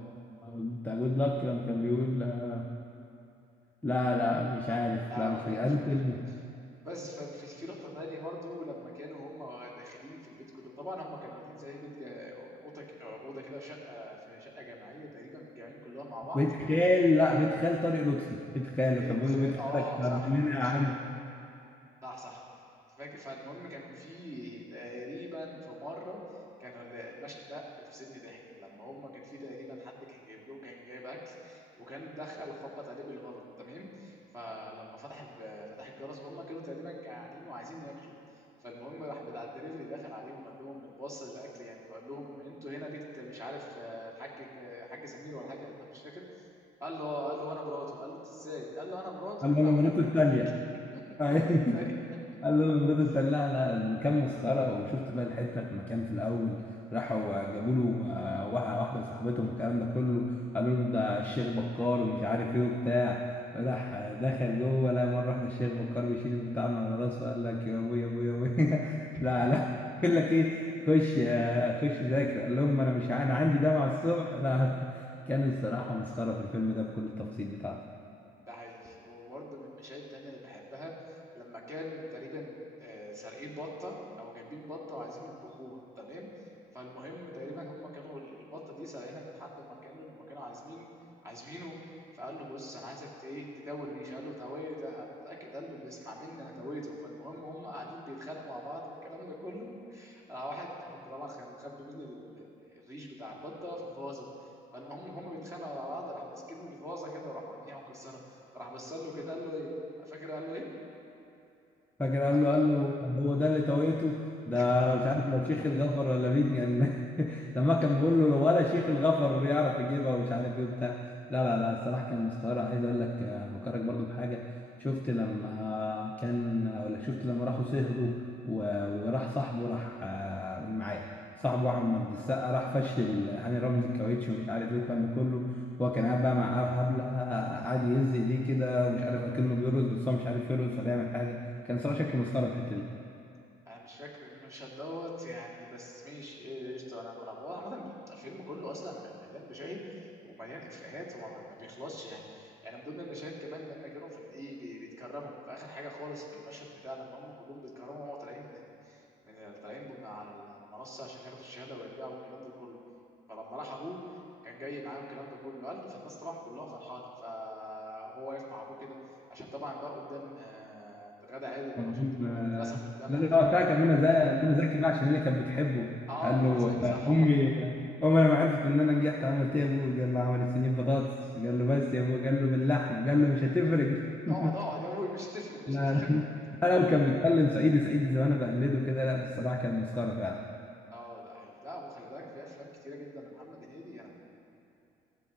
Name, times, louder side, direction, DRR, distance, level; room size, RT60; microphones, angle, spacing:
voice 1, 0.4-2.7 3.8-6.2 16.3-21.0 49.4-50.5 51.2-51.8 52.4-56.6 56.9-63.2 63.5-69.6 70.0-77.8 112.0-121.0 121.3-124.4 124.8-128.2 128.5-131.1 131.4-135.5 135.8-141.4 141.6-142.9 171.8-172.8 173.1-175.9 176.2-184.5 185.7-186.2 186.6-190.4, left 2 dB, 10° left, -1 dB, 0.6 m, -28 dB
voice 2, 5.1-5.9 6.3-6.4 6.8-16.4 19.0-20.9 22.0-22.4 23.0-38.1 38.6-46.5 46.8-50.4 50.9-51.9 69.1-69.2 78.5-90.9 91.2-104.3 104.7-109.7 110.0-110.7 112.3-112.6 114.5-114.7 143.7-162.7 163.3-164.2 164.4-173.3 173.6-174.2 176.1-177.1 184.3-186.1 190.9-194.1, left 1 dB, 15° right, -3 dB, 2.2 m, -43 dB
14.5 x 7.6 x 3.9 m, 2.7 s
cardioid pair, 110°, 17 cm